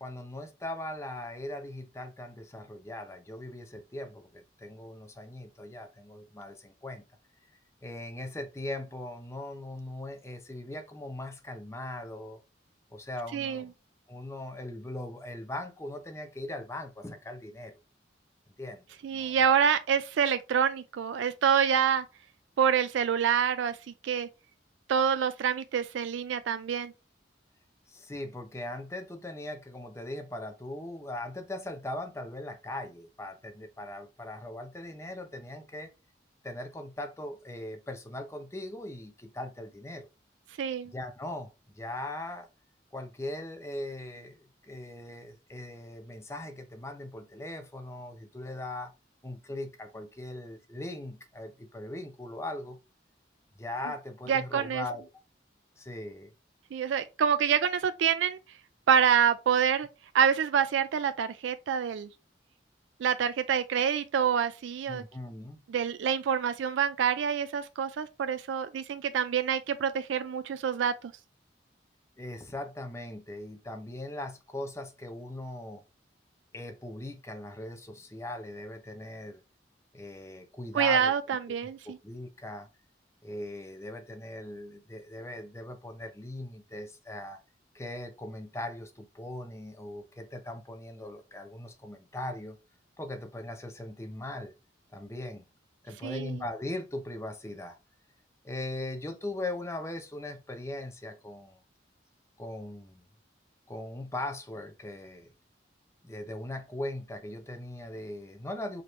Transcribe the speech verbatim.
cuando no estaba la era digital tan desarrollada, yo viví ese tiempo porque tengo unos añitos ya, tengo más de cincuenta. En ese tiempo no no no, eh, se vivía como más calmado, o sea, uno Sí, uno el blo el banco, uno tenía que ir al banco a sacar dinero, ¿entiendes? sí, y No. ahora es electrónico, es todo ya por el celular, o así que todos los trámites en línea también. Sí, porque antes tú tenías que, como te dije, para tú antes te asaltaban tal vez en la calle, para tende para para robarte dinero tenían que tener contacto, eh, personal contigo y quitarte el dinero. Sí, Ya no, ya cualquier, eh, eh, eh, mensaje que te manden por teléfono, si tú le das un clic a cualquier link, eh, hipervínculo o algo, ya te pueden ya con robar. eso. Sí, Sí, o sea, como que ya con eso tienen para poder a veces vaciarte la tarjeta del la tarjeta de crédito o así, o q ujú. de la información bancaria y esas cosas, por eso dicen que también hay que proteger mucho esos datos. Exactamente, y también las cosas que uno, eh, publica en las redes sociales debe tener, eh, cuidado Cuidado con lo que uno también, sí. publica, eh, debe tener de debe debe poner límites a qué comentarios tú pones o qué te están poniendo lo que algunos comentarios, porque te pueden hacer sentir mal también, te pueden Sí, invadir tu privacidad. Eh, yo tuve una vez una experiencia con con con un password que de de una cuenta que yo tenía de no era de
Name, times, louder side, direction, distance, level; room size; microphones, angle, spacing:
voice 1, 0.0-7.0 7.8-12.4 12.9-13.7 14.1-17.8 18.6-18.8 19.1-19.6 27.9-35.9 36.4-40.1 40.9-42.5 42.9-48.9 49.2-52.8 53.6-55.0 55.8-56.3 64.9-65.6 72.2-75.8 76.5-79.4 79.9-81.1 81.8-82.7 83.2-87.4 87.7-92.6 93.0-94.5 94.9-95.4 95.8-97.8 98.4-101.6 102.4-103.0 103.7-105.3 106.0-108.8, left 1 dB, 15° left, 0.6 m, -40 dB
voice 2, 13.3-13.6 19.0-22.0 22.6-23.8 24.0-24.3 24.9-26.9 40.6-40.9 54.3-54.8 56.7-58.4 58.9-59.9 60.1-62.1 63.0-65.0 65.7-70.9 80.7-82.0 96.0-96.4, right 7 dB, 80° right, 0.3 m, -27 dB
4.9 x 3.0 x 3.1 m
head